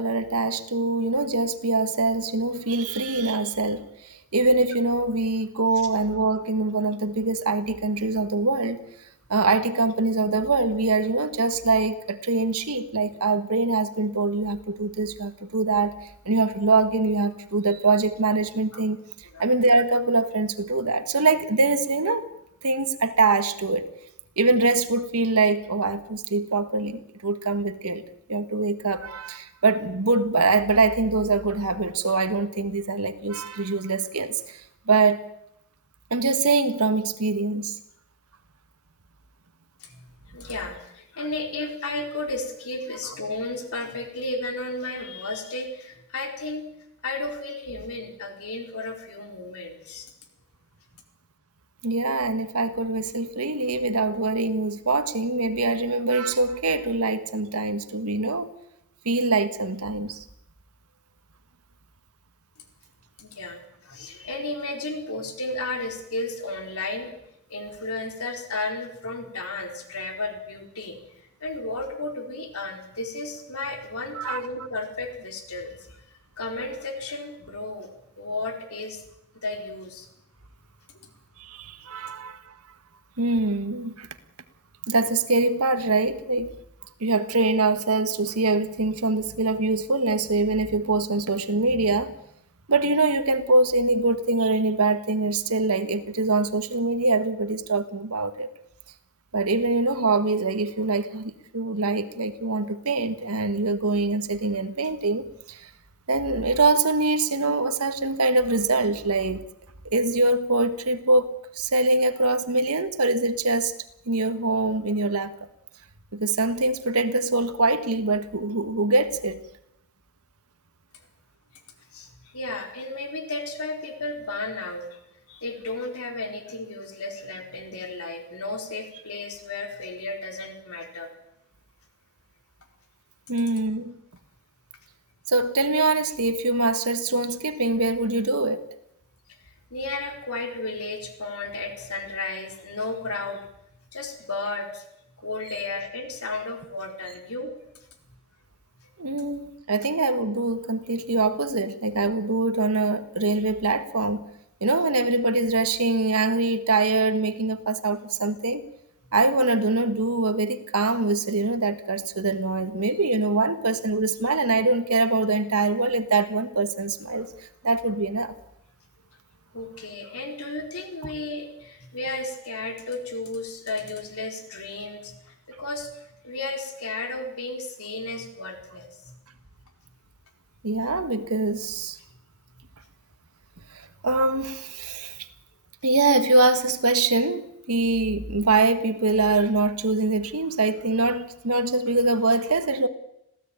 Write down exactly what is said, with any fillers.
are attached to you know just be ourselves, you know feel free in ourselves. Even if you know we go and work in one of the biggest I T countries of the world, uh, I T companies of the world, we are you know just like a trained sheep. Like our brain has been told you have to do this, you have to do that, and you have to log in, you have to do the project management thing. I mean, there are a couple of friends who do that. So like there is you know things attached to it. Even rest would feel like, oh, I have to sleep properly. It would come with guilt. You have to wake up. But but but I, but I think those are good habits. So I don't think these are like use, useless skills. But I'm just saying from experience. Yeah, and i- if I could skip stones perfectly even on my worst day, I think I'd feel human again for a few moments. Yeah, and if I could whistle freely without worrying who's watching, maybe I remember it's okay to light sometimes, to you know, feel light sometimes. Yeah. And imagine posting our skills online. Influencers earn from dance, travel, beauty. And what would we earn? This is my one thousand perfect whistles. Comment section, bro. What is the use? Hmm. That's the scary part, right? Like you have trained ourselves to see everything from the scale of usefulness. So even if you post on social media, but you know you can post any good thing or any bad thing, it's still like if it is on social media, everybody's talking about it. But even you know hobbies, like if you like if you like like you want to paint and you're going and sitting and painting, then it also needs you know a certain kind of result. Like is your poetry book selling across millions, or is it just in your home in your laptop? Because some things protect the soul quietly, but who, who, who gets it? Yeah, and maybe that's why people burn out. They don't have anything useless left in their life. No safe place where failure doesn't matter. Hmm. So tell me honestly, if you mastered stone skipping, where would you do it? Near a quiet village pond at sunrise, no crowd, just birds, cold air, and sound of water. You? Mm, I think I would do completely opposite. Like I would do it on a railway platform. You know, when everybody's rushing, angry, tired, making a fuss out of something, I wanna do not do a very calm whistle. You know, that cuts through the noise. Maybe you know one person would smile, and I don't care about the entire world. If that one person smiles, that would be enough. Okay. And do you think we we are scared to choose uh, useless dreams because we are scared of being seen as worthless? Yeah, because um, yeah, if you ask this question, we, why people are not choosing their dreams, I think not not just because they're worthless. It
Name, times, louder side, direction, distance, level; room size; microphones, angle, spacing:
voice 1, 0.0-3.9 4.3-8.8 9.3-15.9 16.3-19.0 19.4-22.3 22.6-23.9 24.4-28.0 28.3-34.6 34.9-35.2 36.1-37.7 51.8-58.5 59.1-60.2 74.2-74.4 81.4-82.4 83.2-84.1 84.9-86.5 87.0-92.1 92.7-98.5 99.3-105.7 106.1-109.5 109.9-113.7 114.1-115.3 116.1-119.4 133.3-134.0 135.3-138.7 149.0-154.2 154.6-158.7 159.1-167.3 167.6-168.4 180.6-182.0 183.7-185.2 185.8-192.9, right 3 dB, 85° right, 1.7 m, -23 dB
voice 2, 40.3-46.6 47.0-50.1 63.2-67.1 67.5-71.0 71.4-75.9 76.4-77.9 78.2-79.0 79.3-80.1 121.9-125.0 125.3-131.1 139.5-143.5 143.9-144.8 145.2-147.5 169.5-179.2, left 2 dB, 80° left, 4.5 m, -33 dB
26.5 x 16.5 x 9.0 m
head